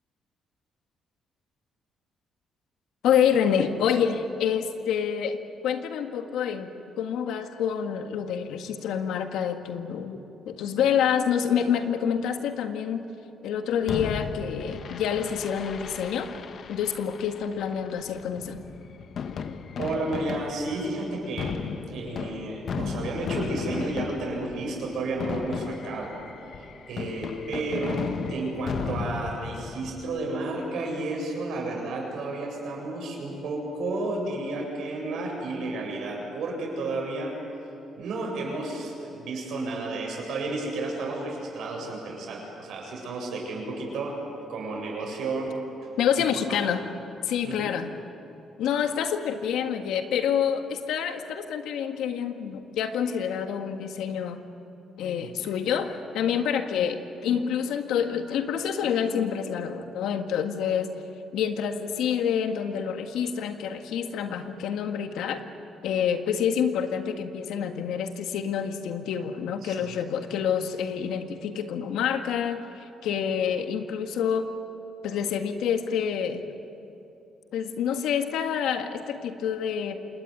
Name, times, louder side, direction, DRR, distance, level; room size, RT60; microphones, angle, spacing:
voice 1, 3.0-5.4 5.6-10.2 10.5-13.0 13.4-16.3 16.7-18.6 46.0-46.8 47.2-47.9 48.6-54.4 55.0-60.9 61.3-65.4 65.8-74.5 75.0-76.4 77.5-80.0, left 8 dB, 85° left, 6 dB, 1.8 m, -27 dB
Fireworks, 13.9-30.0, left 6 dB, 60° left, 1.3 m, -35 dB
voice 2, 19.8-21.5 21.9-26.1 26.5-37.3 38.0-44.2 44.5-45.6 46.2-46.3 47.4-47.7 55.2-55.3 69.6-69.9, right 2 dB, 75° right, 0 dB, 7.7 m, -32 dB
27.0 x 19.5 x 9.8 m, 2.8 s
cardioid pair, 90°, 0 cm